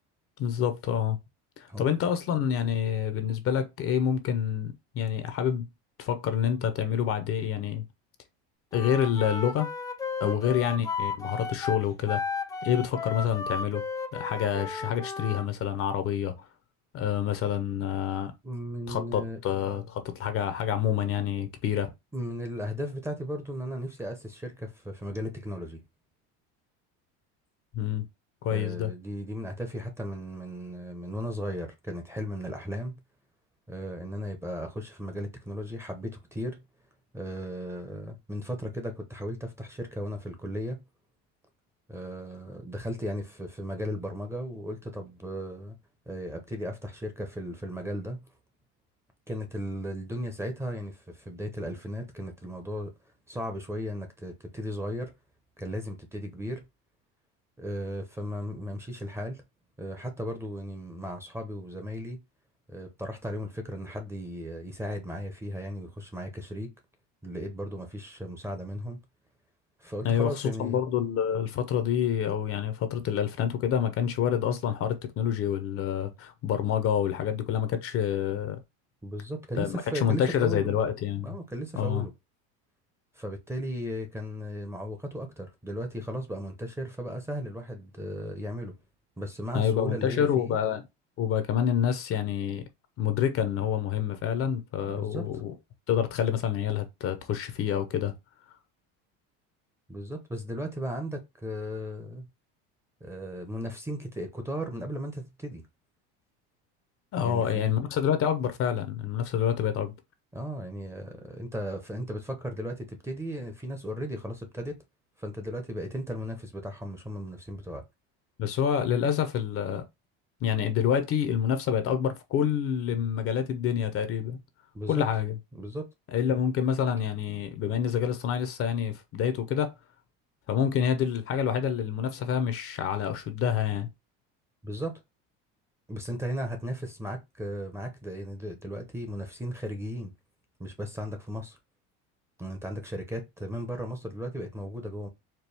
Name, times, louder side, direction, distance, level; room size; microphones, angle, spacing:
voice 1, 0.4-1.2 1.6-5.7 6.0-7.8 8.7-9.7 10.2-12.2 12.6-13.8 14.1-16.3 16.9-18.3 18.9-21.9 27.7-28.1 28.4-28.9 70.0-78.6 79.6-81.4 81.8-82.1 89.5-90.8 91.2-92.6 93.0-95.5 95.9-98.1 107.1-109.9 118.4-119.8 120.4-124.4 124.9-125.4 126.1-129.7 130.5-133.9, left 9 dB, 45° left, 0.7 m, -27 dB
Wind instrument woodwind instrument, 8.7-15.5, left 5 dB, 10° left, 0.4 m, -34 dB
voice 2, 18.4-19.4 22.1-25.8 28.5-33.0 33.7-36.6 37.1-40.8 41.9-45.8 46.1-48.2 49.3-52.9 53.3-55.1 55.6-56.7 57.6-59.4 59.8-62.2 62.7-66.7 67.2-69.0 69.8-70.8 79.0-80.7 81.2-82.1 83.1-88.8 89.2-90.6 94.8-95.3 99.9-102.3 103.0-105.6 107.2-107.7 110.3-114.8 115.2-117.8 124.7-125.0 125.5-125.8 134.6-134.9 135.9-140.1 140.6-141.6 142.4-145.1, equal, 10° right, 0.8 m, -36 dB
4.5 x 2.3 x 3.3 m
supercardioid pair, 125°, 33 cm